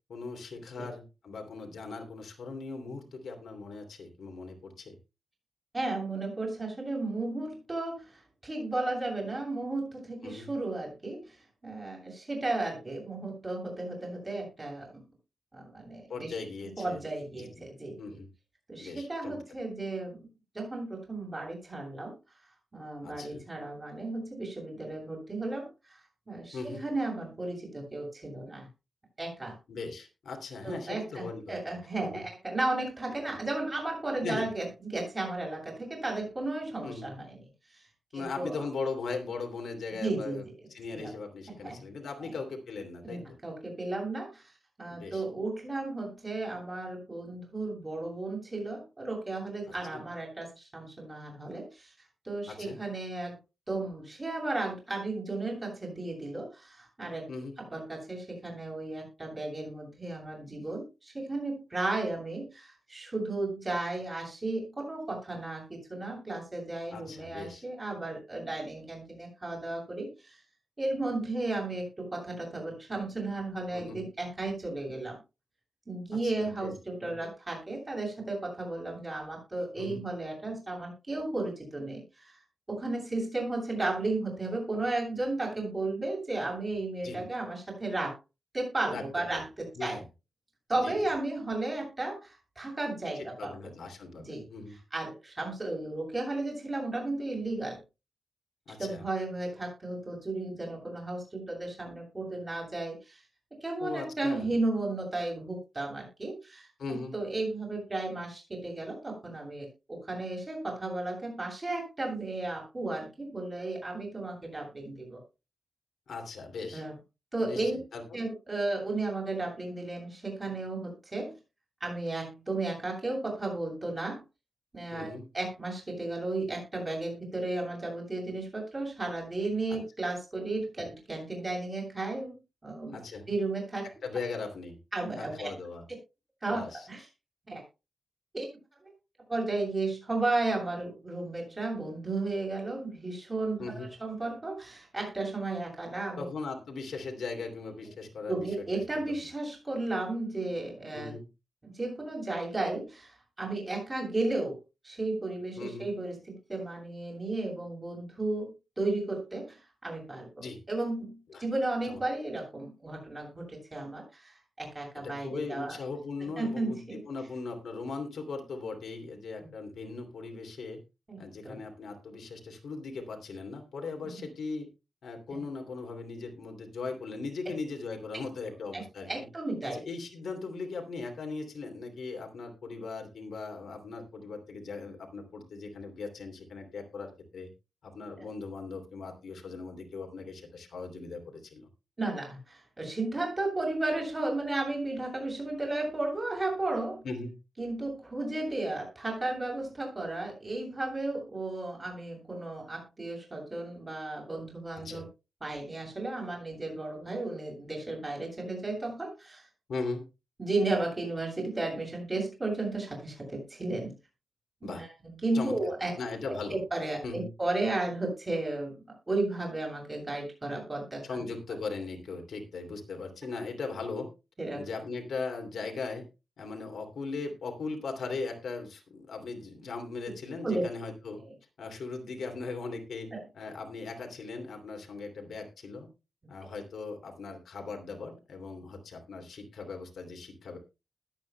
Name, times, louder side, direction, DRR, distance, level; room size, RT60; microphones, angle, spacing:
voice 1, 0.1-4.9 10.2-10.5 16.1-17.0 17.3-17.7 18.0-18.3 18.8-19.4 23.0-23.4 26.5-26.9 29.7-31.7 34.2-34.5 36.8-37.1 38.1-40.4 40.7-43.4 44.9-45.2 49.7-50.0 52.5-52.8 57.3-57.6 66.9-67.6 73.7-74.0 76.1-76.8 77.0-77.3 79.8-80.0 87.0-87.2 88.9-89.0 89.3-89.5 89.8-90.0 90.8-90.9 93.2-94.8 98.7-99.1 103.8-104.6 106.8-107.2 116.1-116.8 117.4-118.2 124.9-125.3 129.7-129.8 132.9-133.3 134.0-134.8 135.2-135.9 136.5-136.9 143.6-143.9 146.2-149.1 150.9-151.3 155.6-155.9 160.4-160.6 161.3-161.4 161.8-162.0 164.9-170.8 171.2-174.7 175.0-179.3 179.7-187.5 187.8-191.7 197.0-197.3 204.7-205.0 209.7-210.1 214.6-214.8 215.3-216.6 217.0-217.3 221.0-224.1 224.5-226.1 226.4-231.2 231.6-235.9 236.3-240.6, left 4 dB, 75° left, 3 dB, 2.7 m, -39 dB
voice 2, 5.7-11.4 11.6-15.0 15.5-16.3 16.8-18.0 18.7-20.3 20.5-22.1 22.7-26.0 26.3-28.7 29.2-29.6 30.6-34.6 34.9-37.4 37.7-37.8 38.1-38.6 40.0-40.4 40.9-41.1 41.6-41.8 42.2-42.3 43.0-44.5 44.8-51.9 52.2-53.4 53.7-57.3 57.7-70.4 70.8-75.2 75.9-82.4 82.7-88.2 88.5-90.0 90.7-93.5 94.1-94.4 94.9-97.8 98.8-103.2 103.6-115.2 116.7-116.9 117.3-117.8 118.1-121.3 121.8-124.2 124.7-125.1 125.3-133.0 133.3-133.9 134.9-135.5 136.4-137.1 137.5-137.6 138.3-138.5 139.3-146.3 148.3-151.1 151.6-154.6 154.8-165.7 166.2-167.0 169.4-169.5 171.1-171.2 171.4-171.6 175.3-175.5 178.7-178.8 179.1-179.8 192.0-197.0 197.6-205.0 205.4-209.5 210.4-213.9 214.6-215.9 216.3-218.7 219.1-221.2 224.4-224.6 230.4-230.6 231.2-231.3 233.1-233.2, right 2 dB, 25° right, -1 dB, 7.4 m, -34 dB
20.5 x 8.6 x 2.2 m, 0.27 s
wide cardioid pair, 170°, 0 cm